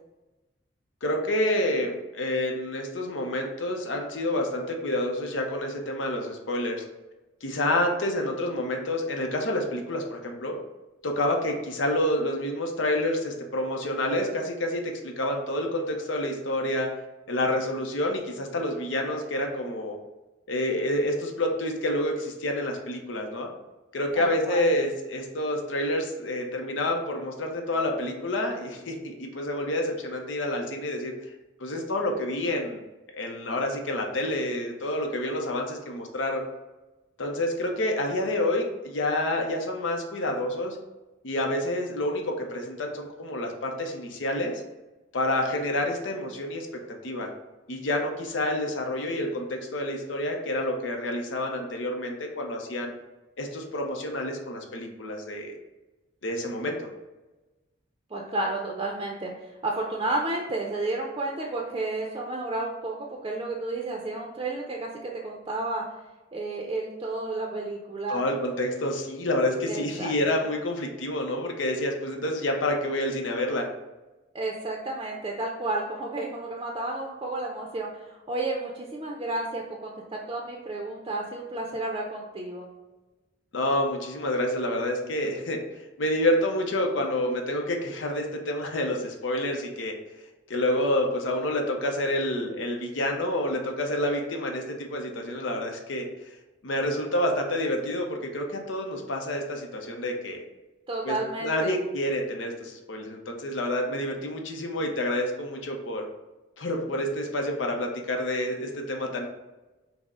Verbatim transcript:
Creo que en estos momentos han sido bastante cuidadosos ya con ese tema de los spoilers. Quizá antes, en otros momentos, en el caso de las películas, por ejemplo, tocaba que quizá lo los mismos trailers, este, promocionales casi, casi te explicaban todo el contexto de la historia, la resolución y quizás hasta los villanos que eran como, eh, e estos plot twists que luego existían en las películas, ¿no? Creo que a Tal cual. veces estos trailers, eh, terminaban por mostrarte toda la película y y pues se volvía decepcionante ir al al cine y decir: "Pues es todo lo que vi en en ahora sí que en la tele, todo lo que vi en los avances que mostraron". Entonces, creo que a día de hoy ya ya son más cuidadosos y a veces lo único que presentan son como las partes iniciales para generar esta emoción y expectativa, y ya no quizá el desarrollo y el contexto de la historia, que era lo que realizaban anteriormente cuando hacían estos promocionales con las películas de de ese momento. Pues claro, totalmente. Afortunadamente se dieron cuenta y pues que eso ha mejorado un poco porque es lo que tú dices, hacían un trailer que casi que te contaba eh, el todo de la película. Todo el contexto, sí, la verdad es que sí, y Exacto. era muy conflictivo, ¿no? Porque decías: "Pues entonces, ¿ya para qué voy al cine a verla?". Exactamente, tal cual, como que como que mataban un poco la emoción. Oye, muchísimas gracias por contestar todas mis preguntas. Ha sido un placer hablar contigo. No, muchísimas gracias. La verdad es que me divierto mucho cuando me tengo que quejar de este tema de los spoilers y que que luego, pues, a uno le toca ser el el villano o le toca ser la víctima en este tipo de situaciones. La verdad es que me resulta bastante divertido, porque creo que a todos nos pasa esta situación de que, pues, nadie Totalmente. quiere tener estos spoilers. Entonces, la verdad, me divertí muchísimo y te agradezco mucho por por por este espacio para platicar de de este tema tan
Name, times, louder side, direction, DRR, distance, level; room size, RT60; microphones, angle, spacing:
voice 1, 1.0-6.8 7.4-10.5 11.0-16.9 17.3-20.0 20.5-23.5 23.9-31.1 31.6-32.8 33.1-36.4 37.2-40.8 41.2-44.5 45.1-46.7 47.0-47.3 47.7-52.9 53.4-55.5 56.2-56.9 68.1-73.7 83.5-85.6 86.0-89.9 90.5-96.1 96.6-100.4 101.0-101.2 101.4-106.0 106.6-109.3, left 1 dB, 90° left, 2 dB, 0.7 m, -28 dB
voice 2, 24.1-24.7 58.1-65.8 66.3-68.2 69.7-70.3 74.3-82.7 100.9-101.8, right 2 dB, 25° right, -1 dB, 0.5 m, -32 dB
6.1 x 2.1 x 3.6 m, 1.1 s
head